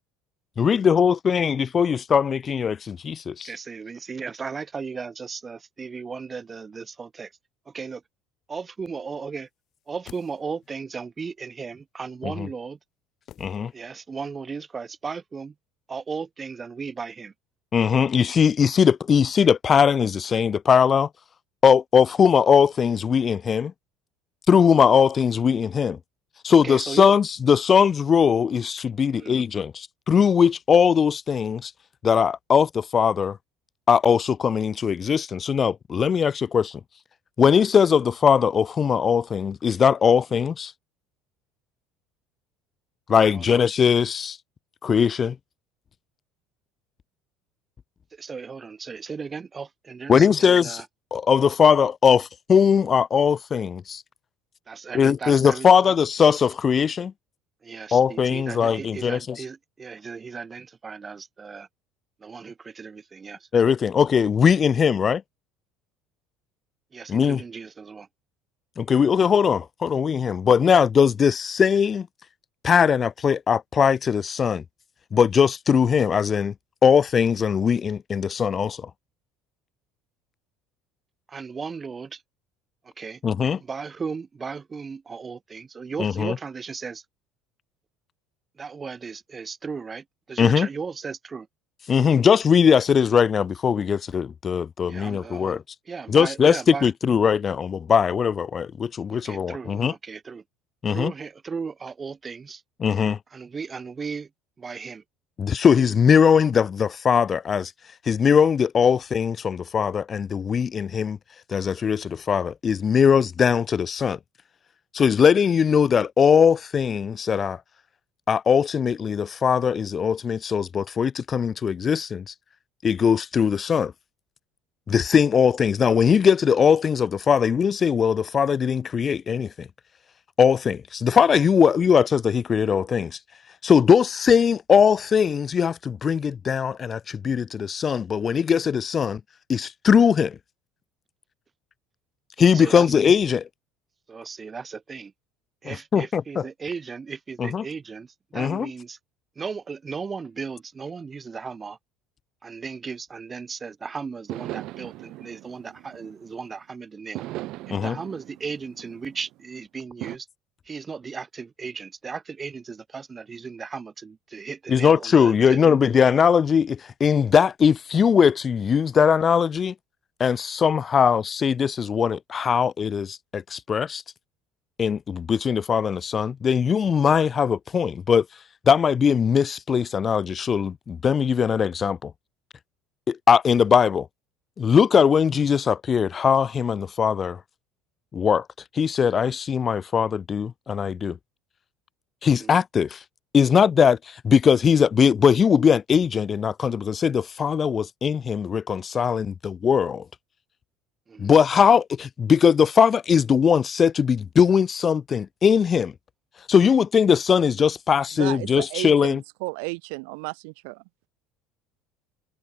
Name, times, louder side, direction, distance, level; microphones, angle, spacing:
voice 1, 0.6-3.5 12.2-12.5 13.4-13.7 17.7-21.1 21.6-23.7 24.5-26.0 26.4-31.7 32.0-33.4 33.9-36.8 37.4-40.7 43.1-44.4 44.8-45.4 50.1-50.8 51.1-54.0 54.9-57.1 57.9-59.4 63.5-65.2 67.1-67.4 68.8-72.1 72.6-74.6 75.1-76.5 76.8-78.9 83.2-83.6 86.0-86.4 90.4-90.7 91.9-95.6 96.1-99.9 100.8-101.1 102.8-103.2 105.4-107.7 108.1-111.2 111.5-114.2 114.9-117.6 118.3-122.2 122.8-123.9 124.9-129.7 130.4-133.2 133.6-139.2 139.5-140.4 142.4-143.5 145.6-146.4 147.4-147.6 148.3-148.7 157.7-158.0 164.7-169.7 170.2-174.0 174.8-178.2 178.7-182.1 183.1-184.1 184.6-187.4 188.1-188.4 188.7-191.2 192.2-193.0 193.3-200.0 201.2-205.9 206.5-209.2, left 7 dB, 30° left, 0.8 m, -20 dB
voice 2, 3.4-7.3 7.7-8.0 8.5-9.5 9.9-12.8 13.7-15.5 15.9-17.3 26.5-27.1 29.2-29.4 40.3-40.4 43.2-43.6 48.1-50.9 54.7-56.0 57.6-61.7 62.2-63.5 66.9-68.1 81.3-82.2 83.0-83.2 83.6-87.0 88.6-91.5 94.8-95.6 95.9-96.9 99.1-100.4 100.9-102.6 103.3-104.3 104.6-105.0 142.4-142.9 144.1-145.1 145.6-149.0 149.4-151.8 152.4-157.2 157.7-160.3 160.7-165.8 192.3-192.5 201.1-201.4, right 5 dB, 25° right, 1.0 m, -36 dB
sound 1, 9.7-10.9 13.3-14.2 14.4-14.5, left 12 dB, 50° left, 6.9 m, -51 dB
sound 2, 154.3-156.5 157.1-159.4 160.0-160.2, right 17 dB, 65° right, 1.9 m, -38 dB
voice 3, 208.1-210.8, right 34 dB, 85° right, 0.8 m, -33 dB
supercardioid pair, 115°, 0 cm